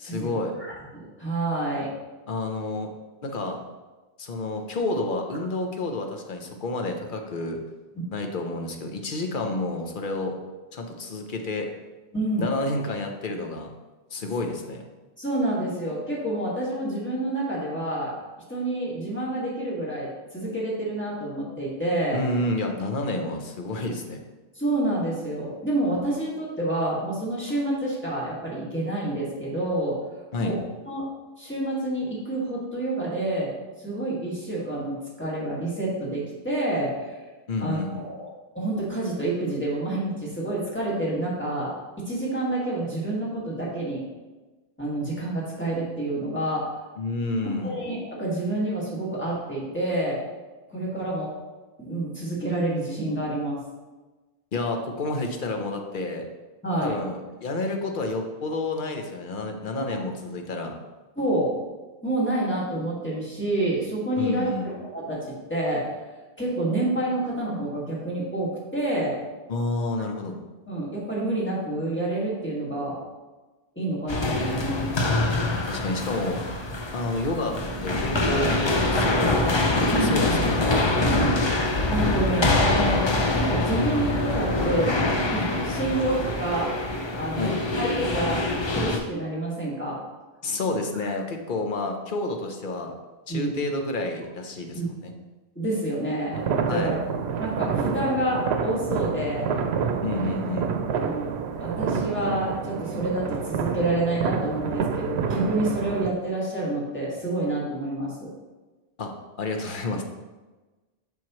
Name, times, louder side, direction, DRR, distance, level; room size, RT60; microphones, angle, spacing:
voice 1, 0.0-0.5 2.3-2.9 3.2-3.6 4.2-7.6 8.1-10.3 10.7-11.7 12.4-13.7 14.1-14.8 22.1-24.2 30.3-30.6 37.5-38.1 47.0-47.8 51.0-51.1 54.5-56.2 56.8-60.7 64.2-64.7 69.5-70.4 75.4-76.4 76.9-77.6 77.8-79.5 79.8-80.8 87.4-87.6 90.4-92.9 93.3-95.1 96.7-97.0 100.0-100.7 109.0-109.1 109.4-110.0, left 2 dB, 55° left, 4 dB, 0.9 m, -29 dB
voice 2, 0.6-1.9 7.9-8.0 12.1-12.5 15.2-18.1 18.5-22.2 24.6-30.0 30.4-30.6 30.9-31.1 31.4-33.5 33.8-36.9 37.6-38.3 38.5-44.0 44.8-46.6 47.6-50.2 50.7-51.3 51.8-53.6 56.6-57.0 59.8-60.0 61.2-61.5 62.0-65.9 66.4-69.2 70.7-73.0 73.8-74.9 79.9-80.1 81.0-81.4 81.9-83.0 83.3-84.9 85.3-86.7 87.2-88.4 88.7-90.0 93.3-93.6 94.7-94.9 95.6-96.4 96.7-97.0 97.4-99.5 101.0-101.3 101.6-108.3, right 1 dB, 10° left, -6 dB, 1.9 m, -28 dB
sound 1, 74.1-89.0, left 2 dB, 30° left, 0.6 m, -24 dB
sound 2, 96.3-106.1, right 6 dB, 85° right, 0.8 m, -28 dB
7.5 x 5.5 x 3.1 m, 1.2 s
omnidirectional pair, 1.1 m